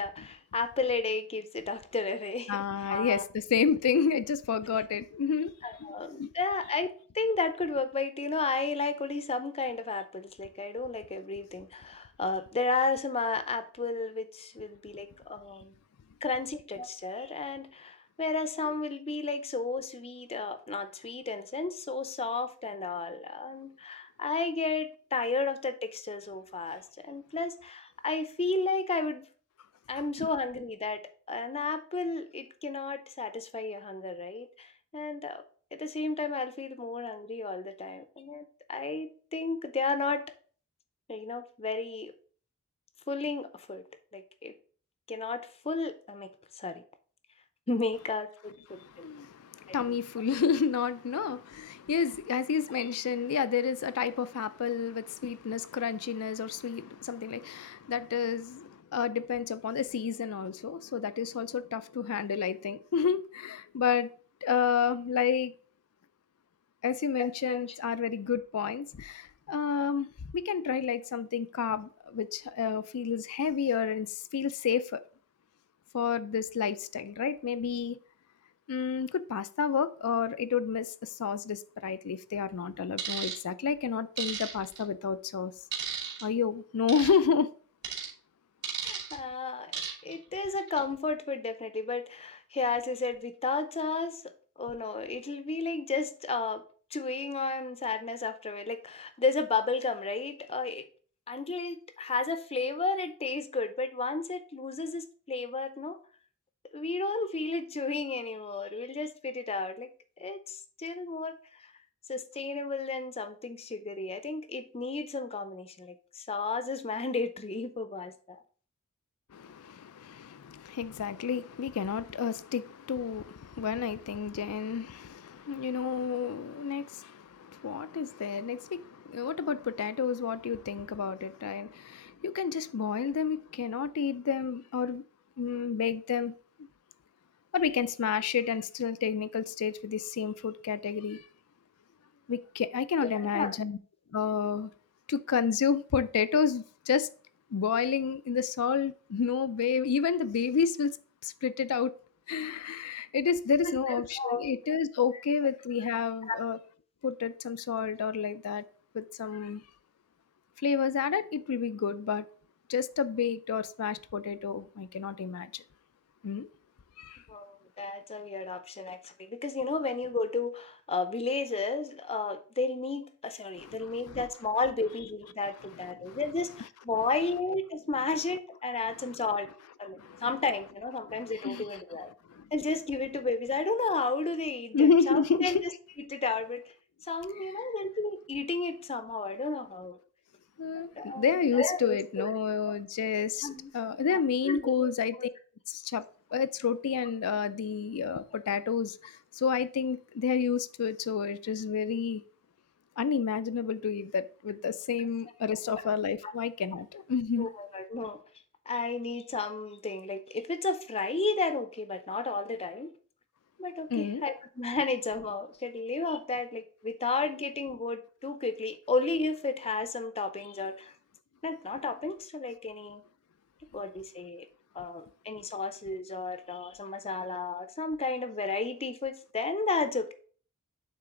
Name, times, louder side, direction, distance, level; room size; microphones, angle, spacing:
voice 1, 0.0-3.2 5.6-15.7 16.2-29.3 29.9-31.0 31.3-35.4 35.7-38.4 38.7-40.3 41.1-42.1 43.1-43.8 44.1-44.5 45.1-46.3 46.6-46.8 47.7-49.1 49.9-50.0 67.2-67.6 88.8-94.2 94.6-96.6 96.9-100.8 101.3-106.0 106.7-109.9 110.2-111.6 112.1-118.4 143.0-143.5 153.6-154.4 156.3-156.4 167.3-179.5 179.8-182.1 182.5-185.6 186.1-186.6 187.1-190.0 190.7-192.3 192.6-192.7 193.4-193.7 194.1-194.2 194.4-194.9 205.7-205.8 206.2-206.3 207.4-208.2 208.7-212.9 213.6-220.9 221.4-223.0 223.7-224.5 224.7-230.1, left 3 dB, 25° left, 0.6 m, -33 dB
voice 2, 2.5-5.5 6.2-6.3 30.2-30.3 48.8-64.1 64.4-65.5 66.8-75.0 75.9-78.0 78.7-85.5 86.2-87.5 119.3-135.0 135.4-136.3 137.5-141.2 142.3-143.8 144.1-144.7 145.1-147.1 147.5-150.9 151.2-151.9 152.3-156.6 157.0-158.6 158.9-159.6 160.6-162.3 162.7-165.6 166.2-166.5 167.0-167.2 173.8-174.2 176.0-176.2 180.0-180.3 181.4-181.7 182.3-182.5 184.7-185.6 190.6-195.2 195.7-196.1 196.3-202.2 203.0-207.5 213.9-214.2, left 7 dB, 85° left, 0.4 m, -30 dB
sound 1, 83.0-83.4 84.2-84.8 85.7-86.2 86.9-87.2 87.8-88.1 88.6-89.1 89.7-90.1 90.6-90.8, right 7 dB, 50° right, 2.6 m, -34 dB
8.9 x 3.8 x 3.8 m
head